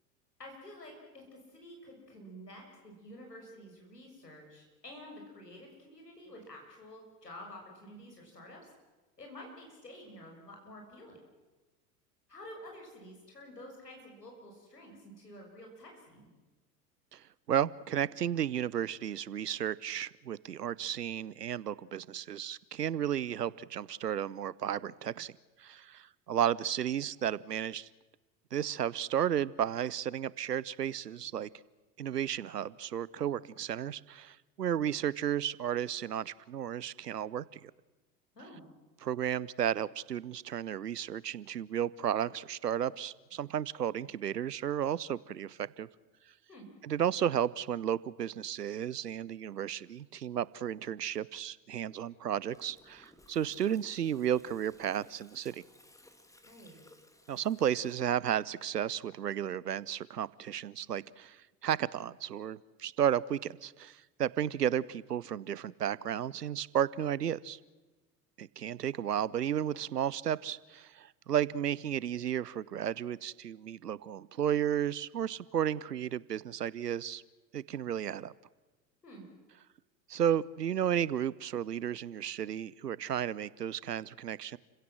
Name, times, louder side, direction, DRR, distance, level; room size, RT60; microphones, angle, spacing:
voice 1, 0.4-8.6 9.2-11.2 12.3-16.3 38.3-38.6 46.5-46.7 56.4-56.8 79.0-79.2, left 1 dB, 90° left, 1 dB, 6.4 m, -50 dB
voice 2, 17.5-25.3 25.6-27.9 28.5-31.5 32.0-37.7 39.0-45.9 46.8-55.6 57.3-61.4 61.6-67.6 68.4-77.2 77.5-78.3 80.1-84.6, right 9 dB, 85° right, 22 dB, 0.8 m, -33 dB
Gurgling, 52.5-58.0, left 1 dB, 5° left, 2.1 m, -60 dB
29.5 x 16.5 x 7.5 m, 1.2 s
figure-of-eight pair, 80°, 47 cm